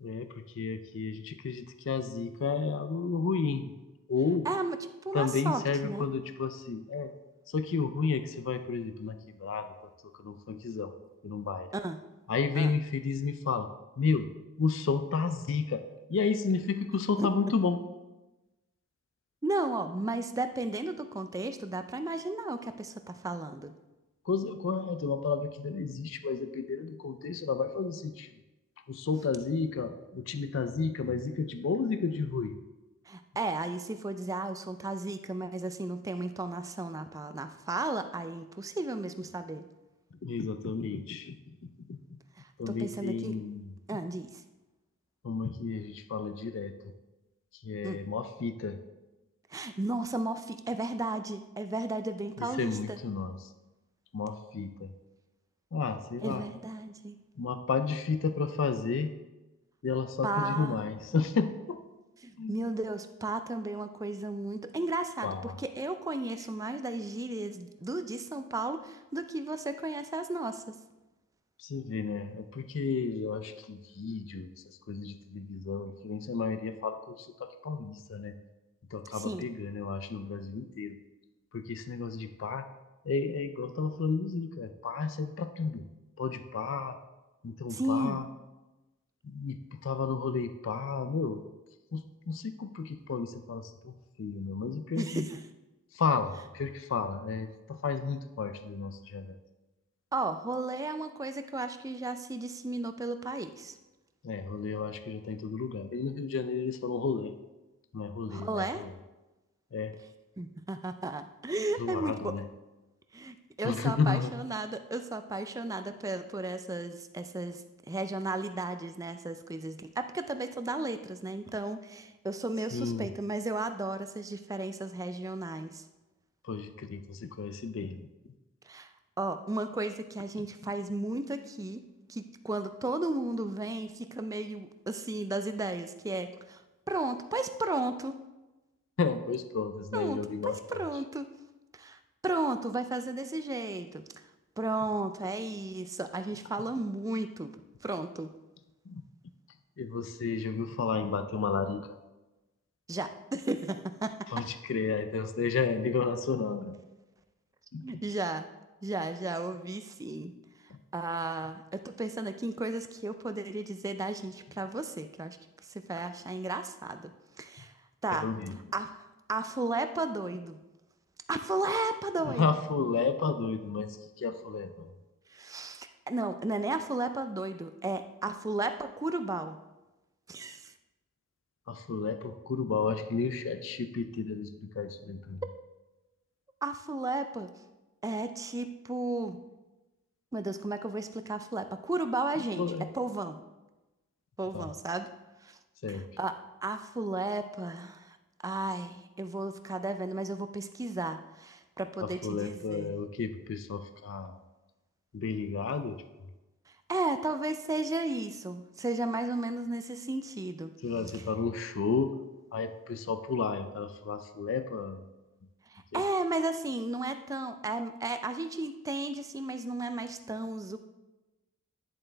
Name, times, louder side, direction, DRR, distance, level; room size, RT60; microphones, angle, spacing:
voice 1, 0.0-3.7 4.1-4.5 5.1-7.1 7.5-9.7 10.2-10.9 11.2-11.7 12.3-13.7 14.0-14.3 14.6-17.8 24.3-28.3 28.9-32.6 40.2-42.0 42.6-43.8 45.2-46.8 47.6-48.8 52.4-53.5 54.1-54.9 55.7-56.4 57.4-59.1 59.8-61.8 62.4-62.6 65.2-65.6 71.6-74.5 74.9-78.4 78.9-81.0 81.5-82.7 83.1-85.8 86.2-87.0 87.4-88.3 89.2-91.4 91.9-95.3 95.9-99.4 104.2-107.3 107.9-108.9 109.7-109.9 111.8-112.5 113.6-114.3 122.7-123.1 126.4-128.0 139.0-140.8 148.9-149.0 149.8-152.0 154.3-156.8 157.7-157.9 160.7-160.8 168.2-168.6 172.2-174.9 181.7-185.4 192.6-192.9 194.5-194.7 195.8-196.1 202.0-204.4 205.1-206.0 210.8-212.1 212.5-215.0 215.9-216.0, left 5 dB, 60° left, 10 dB, 0.4 m, -32 dB
voice 2, 4.4-4.8 5.0-6.1 11.7-12.0 12.6-12.7 17.2-17.3 19.4-23.7 33.1-39.6 42.4-43.4 43.9-44.4 47.8-48.0 49.5-53.0 56.2-57.2 60.2-60.8 62.2-70.7 79.1-79.5 87.7-88.2 95.0-95.4 100.1-103.7 108.3-108.8 110.4-112.4 113.1-117.6 117.9-125.8 128.7-128.9 129.2-131.8 132.1-136.6 136.9-138.2 139.9-140.2 140.5-141.3 141.7-144.0 144.6-147.5 147.8-148.3 152.9-154.4 157.8-158.4 158.8-160.3 160.9-165.4 165.7-167.1 167.4-167.7 168.0-168.3 168.7-169.0 169.3-170.6 171.3-172.5 175.3-179.6 180.3-180.7 186.6-187.5 188.0-189.4 190.3-192.6 192.9-193.4 194.4-195.1 195.4-195.6 195.9-198.2 198.4-203.0 206.9-210.8 211.1-211.2 215.7-220.8, right 2 dB, 15° right, 9 dB, 0.4 m, -34 dB
10.0 x 7.2 x 3.4 m, 1.1 s
head